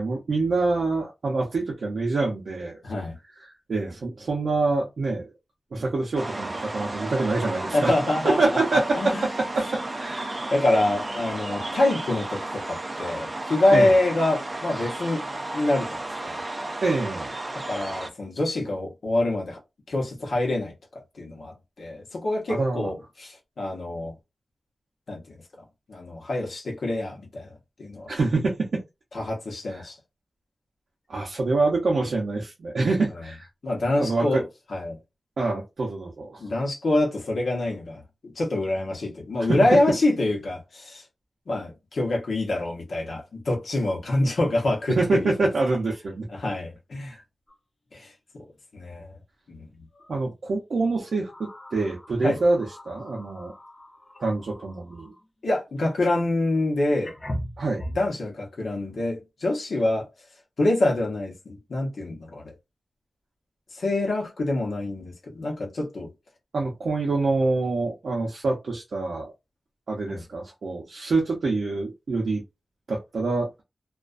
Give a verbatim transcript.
みんな、あの、暑い時は脱いじゃうんで、はい。えー、そ、そんなね、先ほどしようとかの方は見たくないじゃないですか。だから、あの、体育の時とかって、着替えが、まあ別になるじゃないですか。ええ。だから、その女子が終わるまで教室入れないとかっていうのもあって、そこが結構、あの、なんていうんですか、あの、はよしてくれや、みたいなっていうのは多発してました。あ、それはあるかもしれないですね。はい、まあ男子校、はい。ああ、どうぞどうぞ。男子校だとそれがないのが、ちょっと羨ましいという、まあ羨ましいというか、まあ、共学いいだろうみたいな、どっちも感情が湧くっていうあるんですよね。はい。そうですね。うん、あの、高校の制服ってブレザーでした、はい、あの、男女ともに。いや、学ランで、はい、男子は学ランで、女子はブレザーではないですね。なんて言うんだろう、あれ。セーラー服でもないんですけど、なんかちょっと。あの、紺色の、あの、スワッとした、あれですか、そこ、スーツというよりだったら、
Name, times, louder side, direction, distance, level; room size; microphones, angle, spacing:
voice 1, 0.0-3.0 3.4-5.3 5.7-8.0 8.2-9.1 9.5-10.4 13.7-13.9 16.8-17.3 22.5-22.9 28.1-28.8 29.7-29.8 31.1-33.5 34.0-34.4 35.4-36.4 39.4-39.6 44.9-46.2 47.1-47.2 50.1-53.5 54.2-55.1 57.6-57.8 66.5-69.3 69.9-72.4 72.9-73.5, right 3 dB, 80° right, 0.6 m, -26 dB
voice 2, 2.8-3.2 7.7-8.4 8.9-9.3 10.5-15.2 15.5-16.4 17.7-19.6 19.9-20.7 21.2-24.1 25.1-25.4 25.9-27.5 27.8-28.1 29.1-30.0 33.6-34.4 34.7-35.0 36.4-41.0 41.5-45.3 46.3-47.1 47.9-48.4 48.7-49.1 49.5-49.7 52.2-52.4 55.4-57.1 58.0-60.1 60.6-62.5 63.8-66.1 70.1-70.2, left 2 dB, 80° left, 0.8 m, -26 dB
sound 1, 6.2-18.1, right 2 dB, 30° right, 0.4 m, -33 dB
sound 2, 47.5-47.6 47.9-48.1 49.9-50.1 51.0-55.3 56.5-56.6 57.0-58.1, equal, 30° left, 0.5 m, -40 dB
2.4 x 2.2 x 2.4 m
wide cardioid pair, 125°, 0 cm